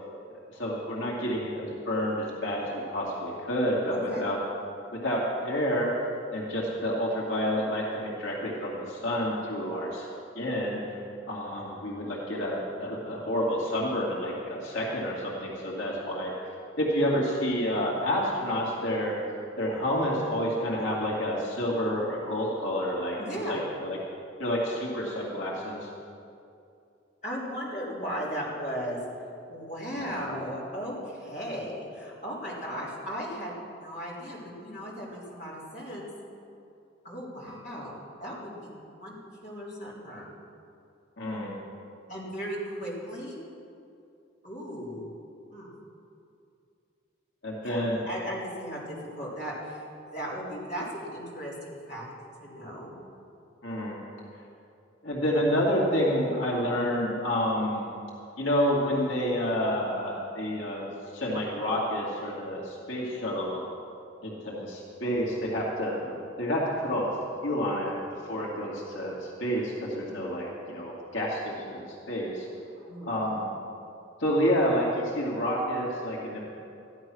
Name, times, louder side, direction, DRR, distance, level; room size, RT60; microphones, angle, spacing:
voice 1, 0.5-4.4 4.9-5.9 6.3-10.1 10.3-11.0 11.3-16.3 16.8-19.1 19.6-23.2 23.5-24.0 24.4-25.9 30.0-30.2 41.2-41.6 47.4-48.0 53.6-54.0 55.0-57.8 58.4-63.6 64.2-67.1 67.4-67.9 68.3-72.5 73.1-73.5 74.2-76.4, equal, 80° left, -4 dB, 2.3 m, -29 dB
voice 2, 3.9-4.2 23.2-23.6 27.2-29.0 29.5-36.1 37.0-37.9 38.2-38.7 39.0-39.2 39.4-40.3 42.1-43.4 44.4-45.1 45.5-45.7 47.6-49.8 50.1-52.1 52.4-52.9 72.9-73.1, equal, 40° left, -7 dB, 3.7 m, -36 dB
14.5 x 11.0 x 6.2 m, 2.6 s
head